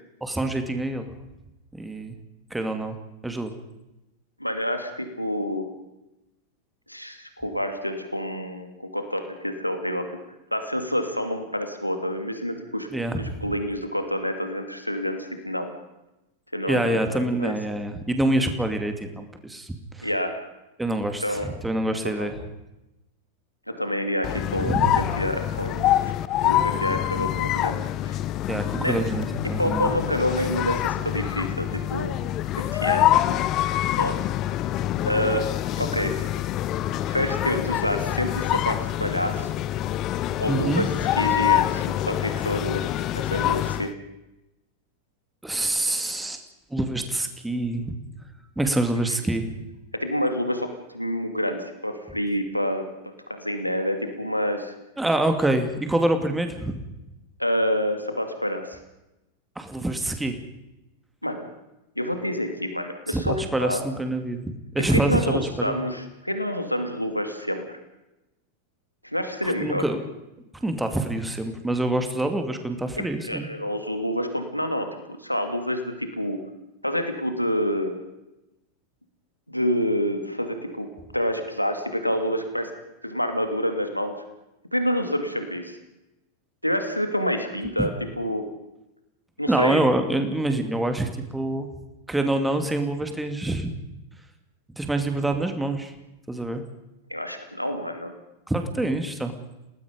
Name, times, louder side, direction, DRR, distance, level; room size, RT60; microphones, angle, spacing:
voice 1, 0.2-1.1 1.7-2.1 2.5-3.0 3.2-3.5 12.9-13.4 16.7-20.1 20.8-22.4 24.6-25.0 28.5-29.9 40.5-40.8 45.4-46.4 46.7-47.9 48.6-49.5 55.0-56.8 59.6-60.4 63.1-65.8 69.4-70.0 70.6-73.5 87.8-87.9 89.5-91.7 92.1-93.7 94.8-95.9 96.3-96.6 98.5-99.3, right 1 dB, 5° right, 6 dB, 2.6 m, -26 dB
voice 2, 4.4-5.7 6.9-10.2 10.5-12.9 13.2-15.7 16.5-17.5 20.0-20.4 21.2-21.5 22.2-22.3 23.8-26.1 26.4-28.1 28.8-29.1 29.6-32.1 32.7-33.4 34.0-34.2 35.0-35.5 35.8-36.2 37.1-39.5 40.4-40.9 41.2-43.9 49.1-49.2 50.0-50.7 50.9-52.8 53.3-54.7 57.4-58.8 61.2-61.4 62.0-63.8 64.9-67.8 69.0-69.8 73.0-74.9 75.2-76.4 76.8-78.0 79.5-80.9 81.1-82.7 83.0-84.2 84.7-85.8 86.6-87.9 88.2-88.5 89.4-89.8 97.1-98.1, equal, 90° left, 6 dB, 2.5 m, -28 dB
sound 1, 24.2-43.9, left 13 dB, 35° left, 1.0 m, -25 dB
29.5 x 19.0 x 5.2 m, 0.96 s
figure-of-eight pair, 90°, 0 cm